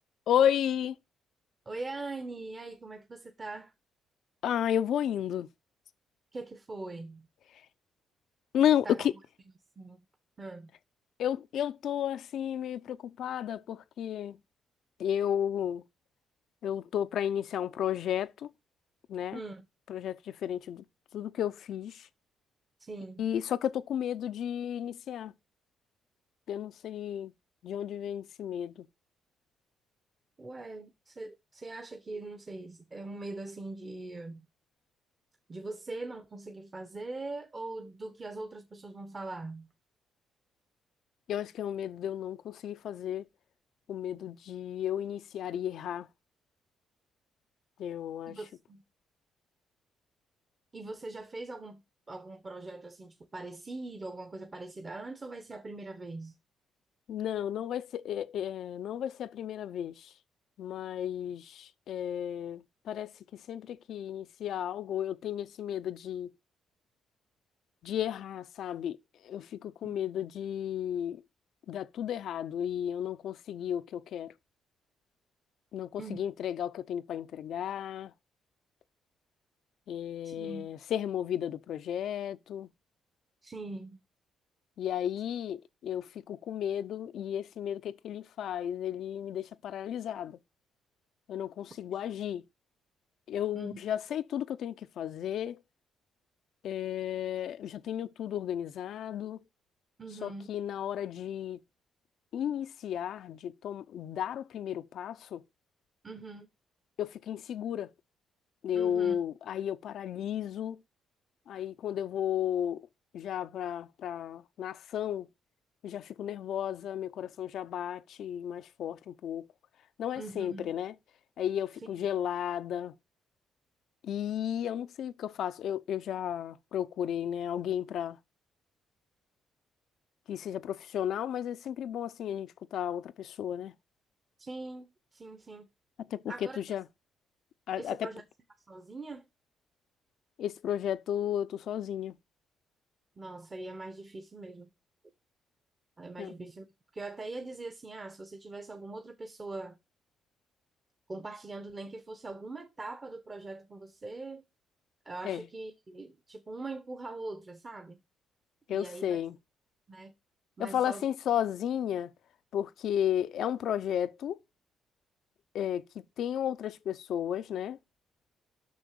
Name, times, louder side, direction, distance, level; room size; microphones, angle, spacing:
voice 1, 0.3-1.0 4.4-5.5 8.5-9.1 11.2-14.4 15.0-15.8 16.6-18.5 19.1-19.4 19.9-20.8 21.1-22.1 23.2-25.3 26.5-27.3 27.6-28.9 41.3-43.3 43.9-46.1 47.8-48.4 57.1-60.1 60.6-66.3 67.8-69.0 69.2-71.2 71.7-74.3 75.7-78.1 79.9-82.7 84.8-90.4 91.3-92.4 93.3-95.6 96.6-99.4 100.2-101.6 102.3-105.4 107.0-107.9 108.6-110.8 111.5-112.9 113.1-115.3 115.8-119.5 120.0-120.9 121.4-122.9 124.0-128.2 130.3-133.7 136.1-136.9 137.7-138.1 140.4-142.2 146.2-146.4 155.2-155.5 158.7-159.4 160.6-162.1 162.5-164.4 165.5-167.8, left 10 dB, 70° left, 0.7 m, -33 dB
voice 2, 1.6-3.7 6.3-7.3 8.8-9.1 9.8-10.0 10.4-10.7 19.3-19.7 22.8-23.3 30.4-34.5 35.5-39.7 48.3-48.8 50.7-51.8 52.1-56.3 69.8-70.0 76.0-76.2 80.2-80.7 83.4-84.0 93.5-93.8 100.0-100.5 106.0-106.5 108.7-109.2 120.2-120.7 121.8-122.0 134.4-135.7 136.3-136.6 137.8-138.2 138.7-139.2 143.2-144.7 146.0-146.7 146.9-149.8 151.1-154.4 155.0-158.0 158.7-159.2 159.9-160.1 160.6-161.0, right 2 dB, 30° right, 1.2 m, -42 dB
6.3 x 6.3 x 6.8 m
cardioid pair, 90°, 0 cm